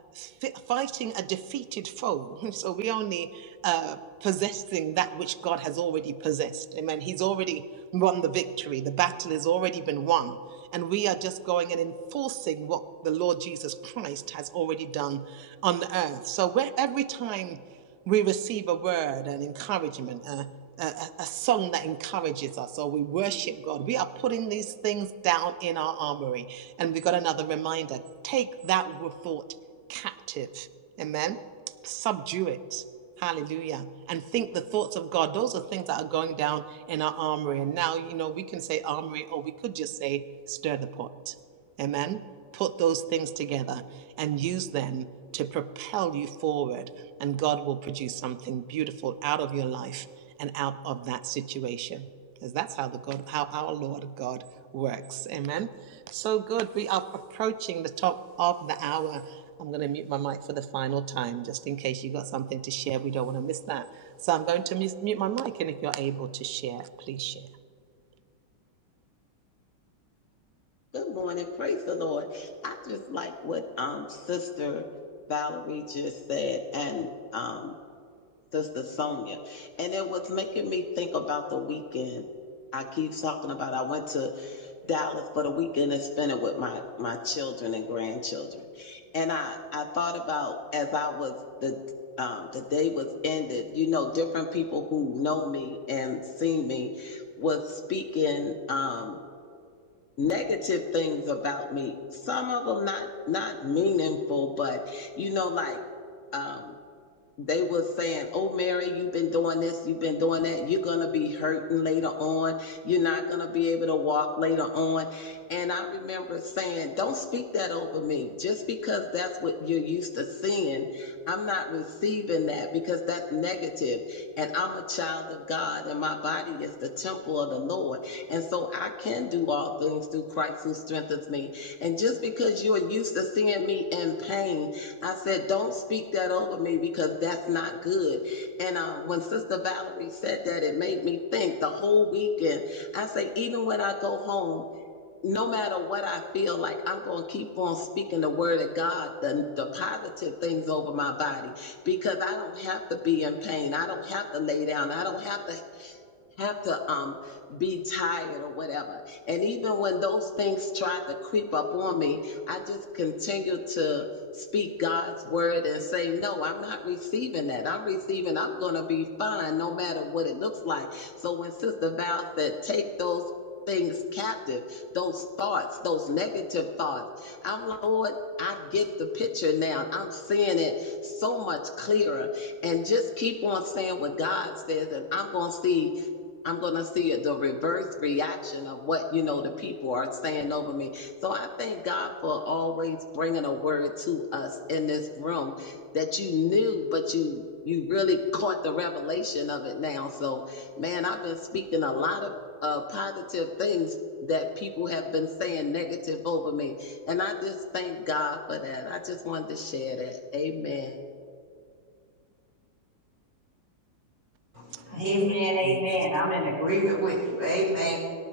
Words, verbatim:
fi- fighting a defeated foe. So we only uh, possessing that which God has already possessed. Amen. He's already won the victory. The battle has already been won. And we are just going and enforcing what the Lord Jesus Christ has already done on the earth. So where, every time we receive a word, an encouragement, a, a, a song that encourages us, or we worship God, we are putting these things down in our armory. And we've got another reminder: take that thought captive. Amen. Subdue it. Hallelujah. And think the thoughts of God. Those are things that are going down in our armory. And now, you know, we can say armory, or we could just say stir the pot. Amen. Put those things together and use them to propel you forward. And God will produce something beautiful out of your life and out of that situation. Because that's how the God, how our Lord God works. Amen. So good. We are approaching the top of the hour. I'm going to mute my mic for the final time, just in case you've got something to share. We don't want to miss that. So I'm going to mute my mic, and if you're able to share, please share. Good morning. Praise the Lord. I just like what um, Sister Valerie just said, and um, Sister Sonia. And it was making me think about the weekend. I keep talking about I went to Dallas for the weekend and spent it with my, my children and grandchildren. And I, I thought about, as I was, the um, the day was ended, you know, different people who know me and see me was speaking um, negative things about me. Some of them not, not meaningful, but, you know, like, um, they were saying, oh, Mary, you've been doing this, you've been doing that, you're going to be hurting later on, you're not going to be able to walk later on. And I remember saying, don't speak that over me. Just because that's what you're used to seeing, I'm not receiving that, because that's negative. And I'm a child of God, and my body is the temple of the Lord. And so I can do all things through Christ who strengthens me. And just because you're used to seeing me in pain, I said, don't speak that over me, because that's not good. And uh, when Sister Valerie said that, it made me think the whole weekend. I say, even when I go home, no matter what I feel like, I'm going to keep on speaking the word of God, the, the positive things over my body, because I don't have to be in pain. I don't have to lay down. I don't have to have to um be tired or whatever. And even when those things try to creep up on me, I just continue to speak God's word and say, no, I'm not receiving that. I'm receiving, I'm going to be fine no matter what it looks like. So when Sister Val said, take those things captive, those thoughts, those negative thoughts, I'm like, Lord, I get the picture now. I'm seeing it so much clearer. And just keep on saying what God says, and I'm going to see I'm going to see the reverse reaction of what, you know, the people are saying over me. So I thank God for always bringing a word to us in this room that you knew, but you you really caught the revelation of it now. So, man, I've been speaking a lot of uh, positive things that people have been saying negative over me. And I just thank God for that. I just wanted to share that. Amen. Amen, amen. I'm in agreement with you. Amen.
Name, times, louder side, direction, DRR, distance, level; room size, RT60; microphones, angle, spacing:
voice 1, 0.1-7.6 7.9-10.4 10.7-17.6 18.1-29.5 29.9-30.7 31.0-31.4 31.8-32.8 33.2-41.3 41.8-42.2 42.5-46.9 47.2-50.1 50.4-52.1 52.4-54.4 54.7-63.9 64.2-67.5 214.7-215.8, right 11 dB, 80° right, 14 dB, 0.8 m, -30 dB
voice 2, 70.9-74.8 75.3-77.7 78.5-82.3 82.7-91.3 91.6-91.8 92.2-99.2 100.2-105.8 106.3-106.7 107.4-144.6 145.2-156.0 156.4-164.1 164.3-173.2 173.7-186.1 186.4-202.3 202.6-204.0 204.2-211.0, left 4 dB, 65° left, 6 dB, 0.7 m, -29 dB
voice 3, 214.5-217.9, equal, 30° right, -8 dB, 4.3 m, -26 dB
23.0 x 18.0 x 3.2 m, 2.4 s
omnidirectional pair, 2.4 m